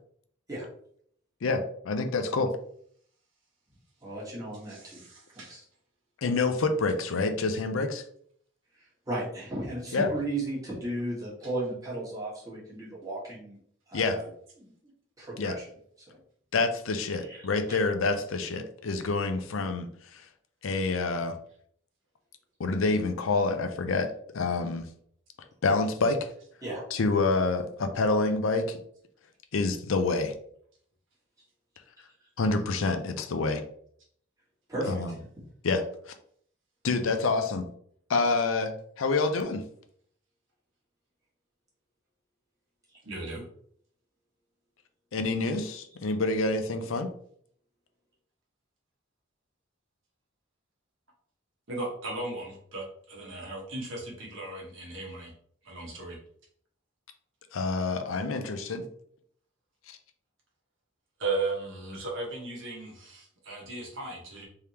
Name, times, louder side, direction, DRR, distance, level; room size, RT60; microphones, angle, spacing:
voice 1, 1.4-2.6 6.2-8.0 9.9-10.1 13.9-14.2 15.4-15.5 16.5-19.9 20.1-20.2 20.6-21.4 22.6-24.9 25.6-26.3 26.9-28.8 29.5-30.3 32.4-33.6 34.9-35.1 35.6-35.8 36.8-37.7 38.1-39.7 45.1-47.1 57.5-58.9 59.9-60.0, left 3 dB, 85° left, 7 dB, 0.5 m, -27 dB
voice 2, 4.0-5.0 5.3-5.6 9.1-13.6 13.9-14.3 14.6-14.9 15.2-15.7 16.1-16.2 17.2-17.8 26.6-26.8 34.7-35.2, right 1 dB, 15° right, -6 dB, 1.4 m, -35 dB
voice 3, 4.7-5.5 43.0-43.4 51.7-55.3 55.6-56.2 61.2-64.5, right 3 dB, 70° right, -2 dB, 1.3 m, -36 dB
3.5 x 3.4 x 2.9 m, 0.63 s
head